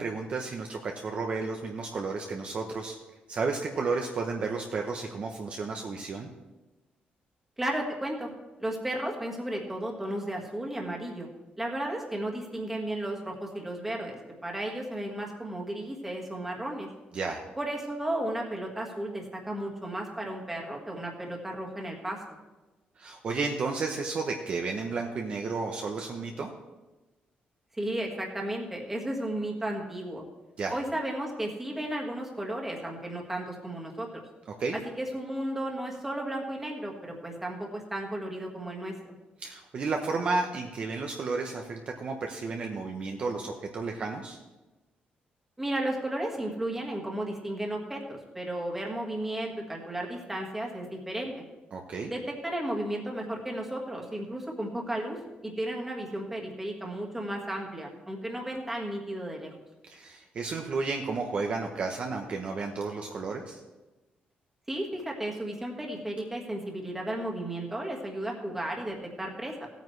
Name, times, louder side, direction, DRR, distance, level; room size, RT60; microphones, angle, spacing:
voice 1, 0.0-3.0 3.3-6.3 17.1-17.4 23.0-26.5 30.6-30.8 34.6-34.8 39.4-44.4 51.7-52.1 59.9-63.6, right 4 dB, 40° right, 2 dB, 0.8 m, -32 dB
voice 2, 7.6-8.3 8.6-11.3 11.6-16.9 17.6-22.2 27.7-30.2 30.7-34.2 34.7-38.9 45.6-51.3 52.1-59.5 64.7-69.7, right 1 dB, 10° right, -1 dB, 1.7 m, -34 dB
17.0 x 9.2 x 3.2 m, 1.1 s
cardioid pair, 180°, 3 cm